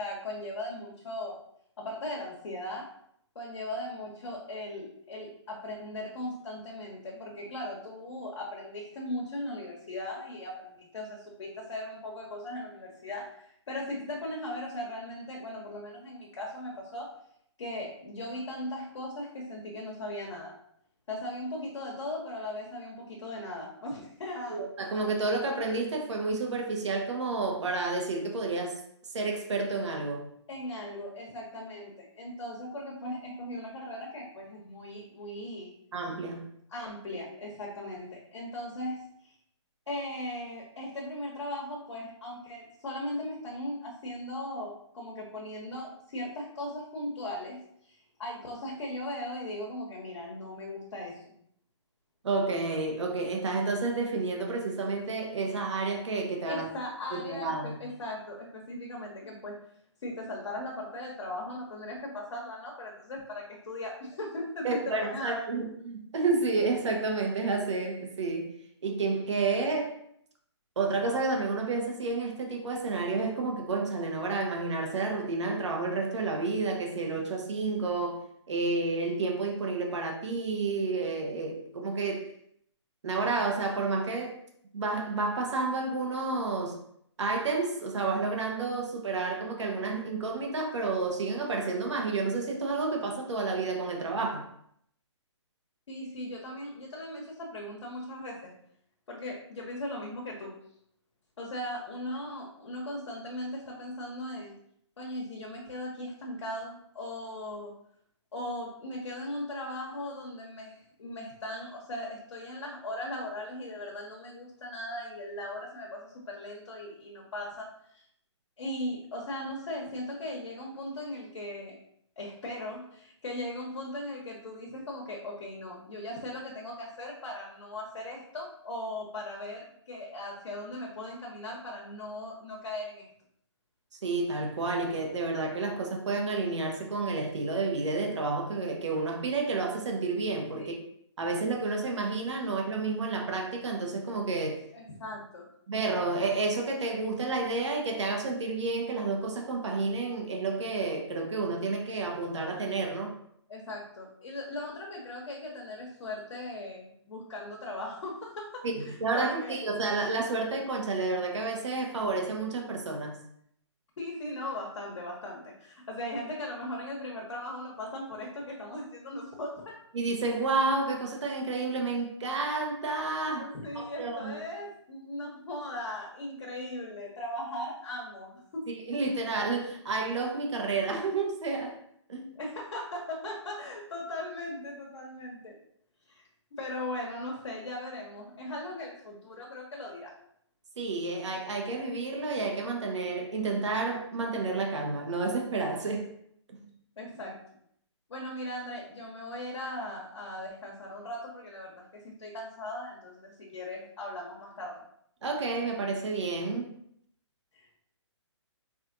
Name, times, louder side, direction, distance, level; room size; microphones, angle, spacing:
voice 1, 0.0-1.4 1.8-2.9 3.3-17.1 17.6-20.5 21.1-24.6 30.5-35.7 36.7-39.3 39.9-51.2 56.4-59.6 60.0-65.5 95.9-98.5 99.1-100.6 101.4-104.6 105.0-107.7 108.3-118.0 118.6-121.8 122.2-133.1 140.5-140.8 144.7-145.5 153.5-159.6 164.0-169.7 173.4-178.7 182.3-185.6 186.1-186.3 186.6-190.1 196.6-197.4 198.1-204.8 207.5-207.8, left 1 dB, 75° left, 1.0 m, -38 dB
voice 2, 24.5-28.8 29.1-30.3 35.9-36.5 52.2-56.7 57.1-57.8 64.6-68.5 68.8-70.0 70.8-82.3 83.0-84.3 84.7-86.8 87.2-94.5 134.0-140.8 141.2-144.6 145.7-153.2 158.6-163.2 169.9-174.4 178.7-181.8 182.1-182.3 190.8-196.1 205.2-206.8, right 3 dB, 75° right, 1.1 m, -30 dB
4.9 x 2.5 x 2.6 m
hypercardioid pair, 165°, 15 cm